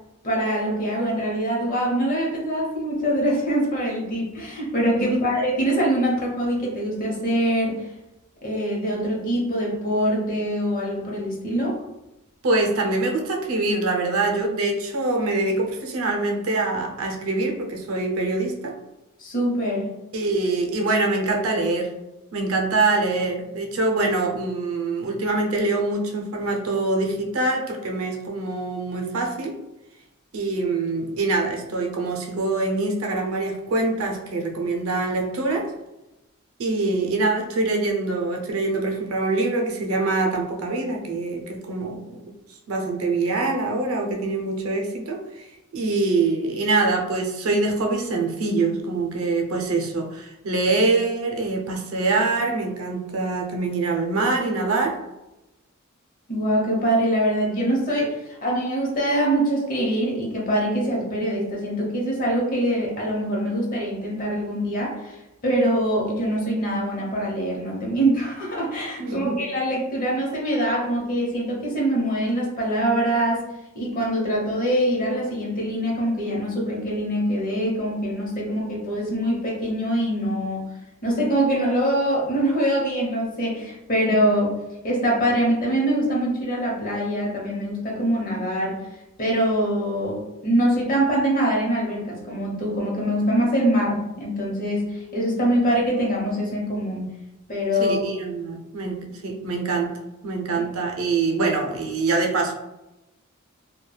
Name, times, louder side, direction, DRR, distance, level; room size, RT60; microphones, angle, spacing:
voice 1, 0.2-7.9 8.4-11.8 19.2-19.9 56.3-73.4 73.7-80.6 81.0-84.5 84.8-88.8 89.2-97.1 97.5-98.0 100.6-100.7, right 1 dB, 40° left, -2 dB, 0.8 m, -24 dB
voice 2, 12.4-18.8 20.1-21.9 22.3-29.6 30.3-35.7 36.6-42.2 42.7-45.5 45.7-55.0 69.0-69.4 97.8-99.9 100.2-102.5, right 3 dB, 90° right, 1 dB, 0.5 m, -24 dB
3.1 x 2.2 x 2.2 m, 0.95 s
head